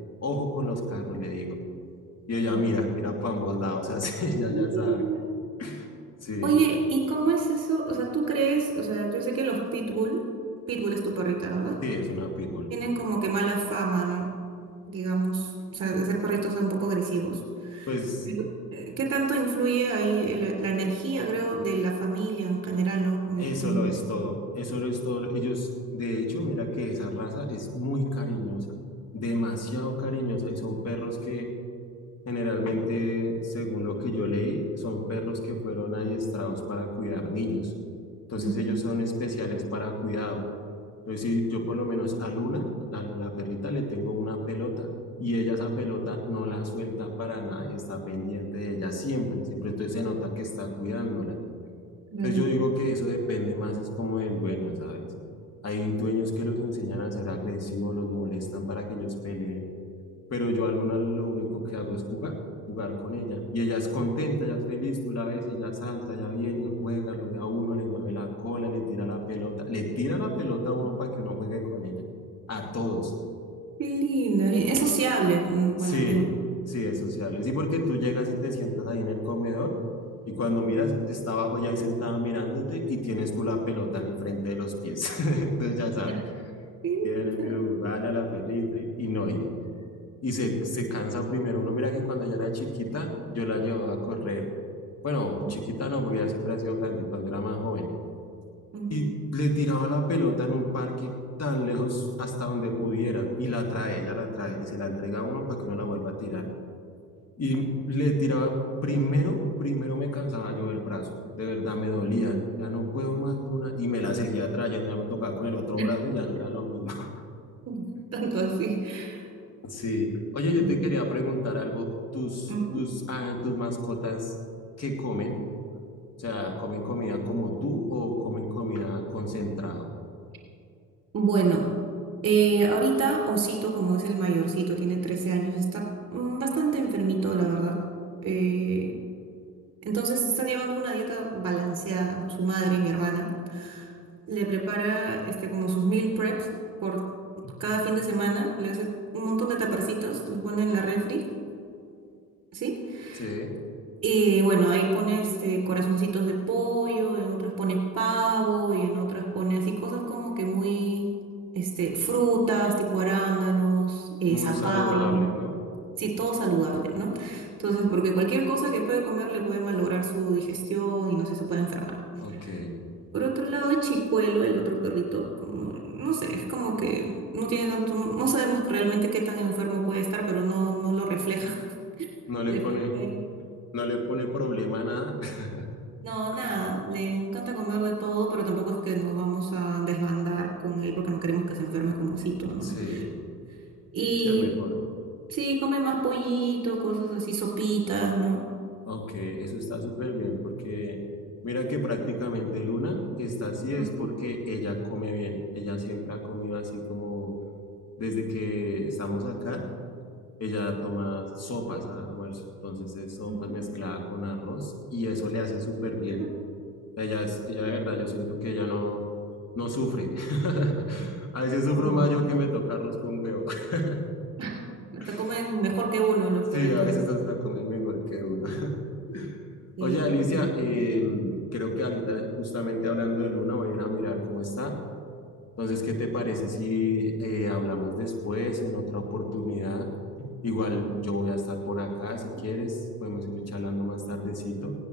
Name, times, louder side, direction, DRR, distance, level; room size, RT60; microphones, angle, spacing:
voice 1, 0.2-1.6 2.3-5.0 5.6-5.9 6.2-6.6 11.8-12.7 15.6-15.7 17.9-18.3 23.4-28.6 29.1-31.5 32.3-37.7 38.3-40.4 41.1-44.9 45.2-51.3 52.2-55.1 55.6-59.6 60.3-62.3 62.7-72.0 72.5-73.1 75.8-76.3 76.7-79.7 80.3-86.4 87.0-89.5 90.2-94.5 95.0-97.9 98.9-101.1 101.4-106.5 107.4-117.1 119.6-120.1 120.3-124.3 124.8-125.4 126.2-129.9 131.4-131.5 147.4-147.6 153.1-153.6 164.3-165.6 172.2-172.8 182.3-182.9 183.7-186.5 192.6-193.1 194.2-194.8 198.9-201.0 201.4-207.3 208.0-209.7 210.4-216.3 217.0-219.1 219.5-224.1 225.0-225.3 226.5-229.4 229.8-234.8 235.6-239.9 240.2-244.7, left 1 dB, 30° left, 2 dB, 2.8 m, -30 dB
voice 2, 4.5-5.2 6.4-10.2 10.7-11.8 12.7-14.3 14.9-17.9 18.2-18.4 18.7-23.9 38.4-38.8 52.1-52.4 73.8-76.2 86.1-86.2 86.8-87.5 95.4-95.7 98.7-99.1 112.2-112.4 115.8-115.9 117.7-117.9 118.1-119.3 120.6-120.8 122.5-122.8 131.1-131.6 132.2-135.8 136.1-137.8 138.2-138.9 139.8-143.9 144.3-146.5 146.8-147.0 147.6-148.9 149.1-151.2 152.5-153.3 154.0-161.1 161.5-165.3 166.0-172.0 172.3-172.6 173.1-181.7 182.0-182.1 182.5-183.2 186.0-193.0 193.9-194.5 195.3-198.4 203.7-204.1 213.2-213.5 216.2-216.3 221.7-222.2 224.4-224.5 224.9-227.0 229.8-230.7 242.3-242.4, right 4 dB, 30° right, -1 dB, 3.3 m, -27 dB
19.0 x 18.0 x 3.3 m, 2.3 s
figure-of-eight pair, 55°, 48 cm